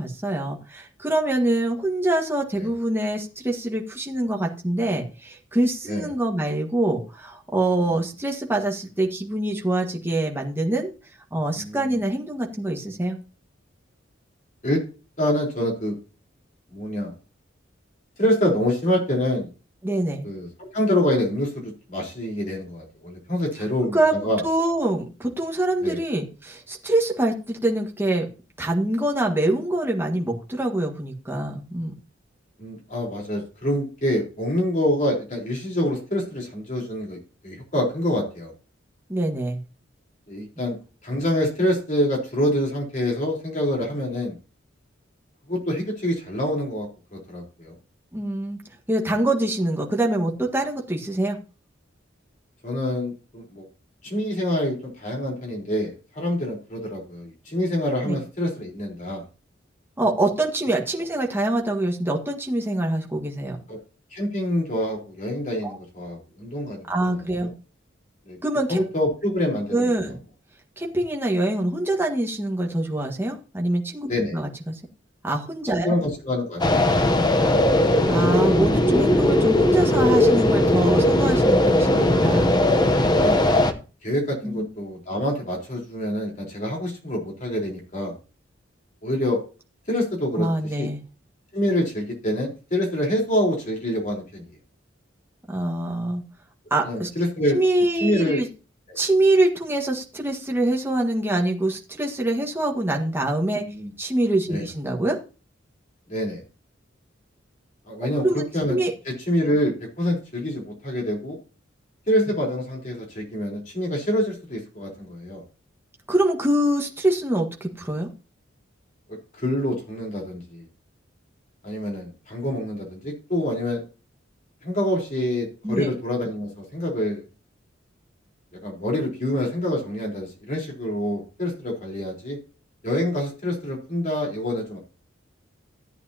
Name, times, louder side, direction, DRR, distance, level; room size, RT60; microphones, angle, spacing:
voice 1, 0.0-10.9 11.3-13.2 19.8-20.3 23.9-24.1 24.4-28.3 28.6-31.9 39.1-39.6 48.1-48.6 48.9-51.4 58.0-58.1 60.0-63.6 65.6-65.8 66.9-67.5 68.4-68.8 69.7-70.2 70.8-74.8 75.2-76.0 78.1-82.6 84.4-84.7 90.4-91.0 95.5-96.2 96.7-97.1 97.5-98.5 98.9-103.6 104.0-105.2 108.2-108.9 116.1-118.1 125.6-125.9, right 1 dB, 10° right, 0 dB, 1.6 m, -24 dB
voice 2, 15.2-16.0 16.7-17.1 18.2-19.5 20.2-24.4 25.8-26.0 32.6-37.2 37.4-38.5 40.3-40.8 41.0-44.4 45.5-47.7 52.6-53.6 54.0-59.2 63.7-63.8 64.1-66.9 67.4-67.5 68.3-68.4 68.7-69.8 74.1-74.4 75.7-76.9 83.2-83.5 84.0-88.1 89.0-89.4 89.9-90.5 90.8-90.9 91.5-94.4 96.8-97.6 98.0-98.4 98.9-99.0 103.7-103.9 104.5-104.7 106.1-106.4 107.9-108.8 109.0-111.4 112.1-115.4 119.4-120.7 121.6-123.8 124.6-127.2 128.6-132.4 132.8-134.8, left 1 dB, 40° left, -1 dB, 4.0 m, -26 dB
sound 1, 76.6-83.7, left 1 dB, 20° left, 0.8 m, -18 dB
14.0 x 9.2 x 2.8 m, 0.33 s
head